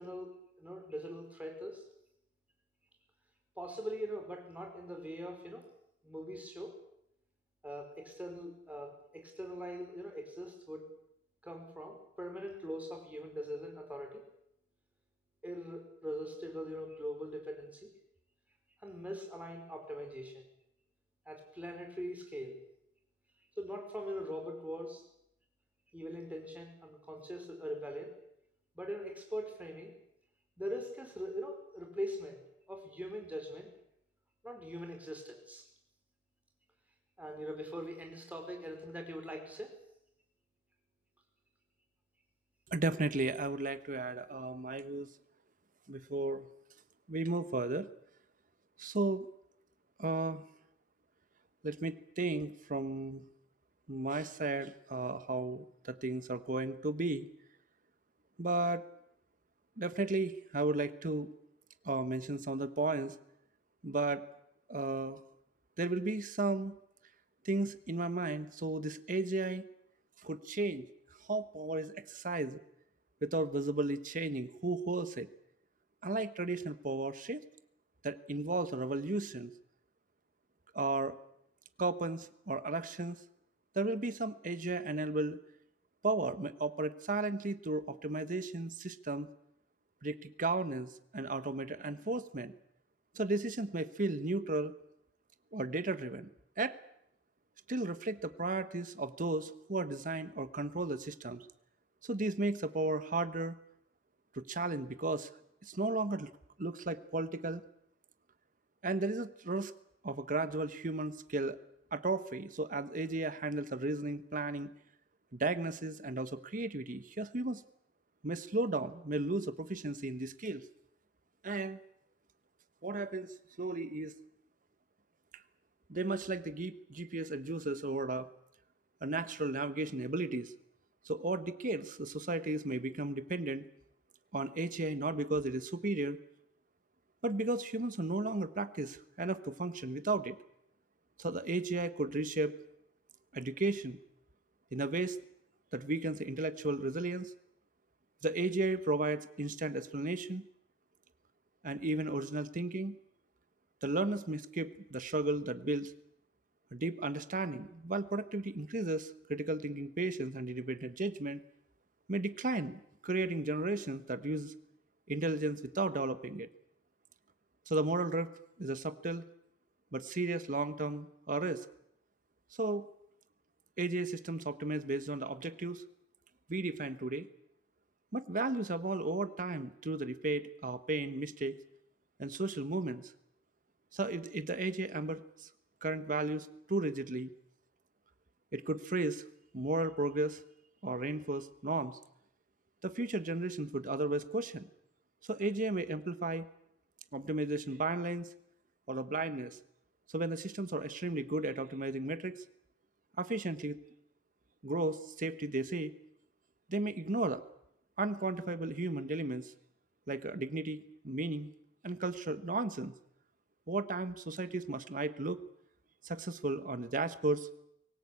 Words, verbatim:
you know does it look threat is possibly, you know but not in the way of, you know movies show. Uh, external uh, externalize you know exist would come from permanent loss of human decision authority, irresistible, you know global dependency, and misaligned optimization at planetary scale. So not from, you know robot wars, evil intention, unconscious rebellion, but in expert framing. The risk is, you know replacement of human judgment, not human existence. And, you know before we end this topic, anything that you would like to say? Definitely, I would like to add uh, my views before we move further. So, uh, let me think from my side uh, how the things are going to be. But definitely, I would like to uh, mention some of the points. But uh, there will be some things in my mind. So, this A G I could change how power is exercised without visibly changing who holds it. Unlike traditional power shifts that involves revolutions or coupons or elections, there will be some A G I-enabled power may operate silently through optimization systems, predictive governance, and automated enforcement. So decisions may feel neutral or data-driven, yet still reflect the priorities of those who are designed or control the systems. So this makes the power harder to challenge because it's no longer looks like political, and there is a risk of a gradual human skill atrophy. So as A G I handles the reasoning, planning, diagnosis, and also creativity, yes, humans may slow down, may lose the proficiency in these skills. And what happens slowly is they much like the G- GPS adjusts over the uh, natural navigation abilities. So over decades, the societies may become dependent on A G I not because it is superior, but because humans are no longer practiced enough to function without it. So the A G I could reshape education in a ways that weakens the intellectual resilience. The A G I provides instant explanation and even original thinking. The learners may skip the struggle that builds a deep understanding, while productivity increases, critical thinking, patience, and independent judgment may decline, creating generations that use intelligence without developing it. So the moral drift is a subtle but serious long-term uh, risk. So A G I systems optimize based on the objectives we define today, but values evolve over time through the debate, uh, pain, mistakes, and social movements. So if, if the A G I embeds current values too rigidly, it could freeze moral progress or reinforce norms the future generations would otherwise question. So A G I may amplify optimization bindlines or the blindness. So when the systems are extremely good at optimizing metrics, efficiently growth, safety they say, they may ignore the unquantifiable human elements like uh, dignity, meaning, and cultural nonsense. Over time, societies must might look successful on the dashboards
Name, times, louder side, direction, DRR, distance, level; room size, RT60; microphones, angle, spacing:
voice 1, 0.0-1.8 3.6-5.7 6.0-6.8 7.6-10.9 11.4-14.2 15.4-17.9 18.8-20.5 21.3-22.6 23.6-25.0 25.9-28.1 28.8-29.9 30.6-32.4 32.7-33.7 34.4-35.6 37.2-39.7, equal, 10° right, 2 dB, 5.3 m, -42 dB
voice 2, 42.7-45.1 45.9-46.5 47.1-47.9 48.8-49.3 50.0-50.4 51.6-53.3 53.9-57.3 58.4-58.8 59.8-61.3 61.8-63.1 63.8-64.2 64.7-65.2 65.8-66.8 67.4-69.6 70.2-70.9 71.3-72.6 73.2-75.3 76.0-77.4 78.0-79.5 80.7-81.2 81.8-83.2 83.7-85.4 86.0-89.3 90.0-92.5 93.1-94.7 95.5-96.3 96.6-96.8 97.7-101.5 102.0-103.5 104.3-105.3 105.6-106.3 106.6-107.6 108.8-109.7 110.0-111.6 111.9-114.7 115.3-117.6 118.2-120.6 121.4-121.8 122.8-124.1 125.9-128.3 129.0-130.5 131.0-133.7 134.3-136.2 137.2-140.4 141.2-142.5 143.3-144.0 144.7-145.2 145.7-147.3 148.2-150.4 151.6-153.0 153.8-155.9 156.7-161.4 162.1-164.5 165.1-166.5 167.7-168.3 168.6-169.2 169.9-171.7 172.6-172.9 173.8-175.8 176.5-177.3 178.1-181.6 182.2-183.0 183.9-185.5 185.8-187.3 188.5-189.2 189.5-190.4 190.8-192.0 192.8-194.7 195.2-196.5 197.1-198.3 198.9-199.6 200.1-202.3 203.2-203.8 204.6-205.9 206.7-207.4 208.0-209.5 210.1-211.5 211.8-212.9 213.7-215.4 216.0-217.5, right 2 dB, 50° right, 13 dB, 1.2 m, -34 dB
24.0 x 18.5 x 8.6 m, 0.76 s
head